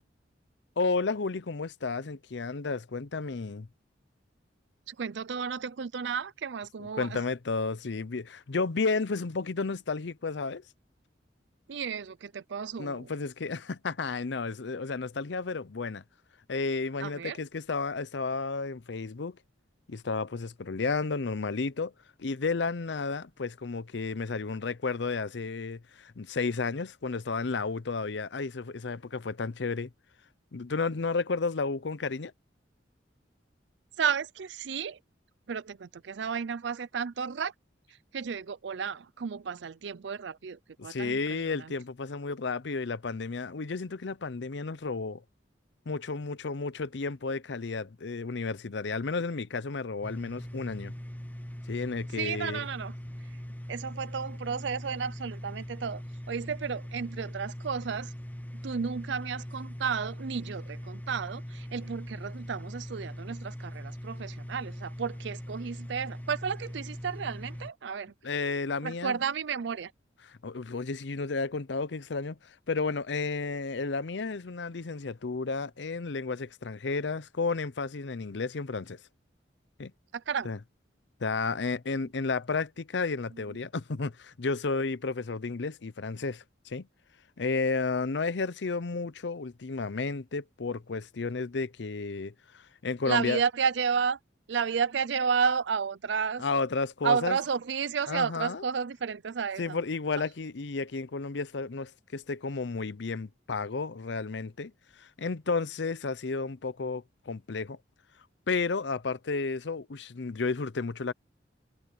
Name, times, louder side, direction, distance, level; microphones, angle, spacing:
voice 1, 0.8-3.7 7.0-10.6 12.8-16.0 16.5-19.4 19.9-21.9 22.2-29.9 30.5-32.3 40.8-45.2 45.9-50.9 51.7-52.7 68.2-69.2 70.2-79.0 79.8-79.9 80.4-80.6 81.2-86.9 87.4-93.4 96.4-97.4 98.1-98.6 99.6-107.8 108.5-111.1, left 4 dB, 65° left, 0.7 m, -32 dB
voice 2, 4.9-7.2 11.7-13.1 17.0-17.4 34.0-35.0 35.5-37.5 38.1-41.7 52.2-52.9 53.7-56.0 56.3-58.1 58.6-68.1 68.8-69.9 80.1-80.5 93.1-94.2 94.5-96.4 97.0-99.8, right 6 dB, 70° right, 0.5 m, -32 dB
sound 1, 50.0-67.7, equal, 10° left, 1.1 m, -41 dB
head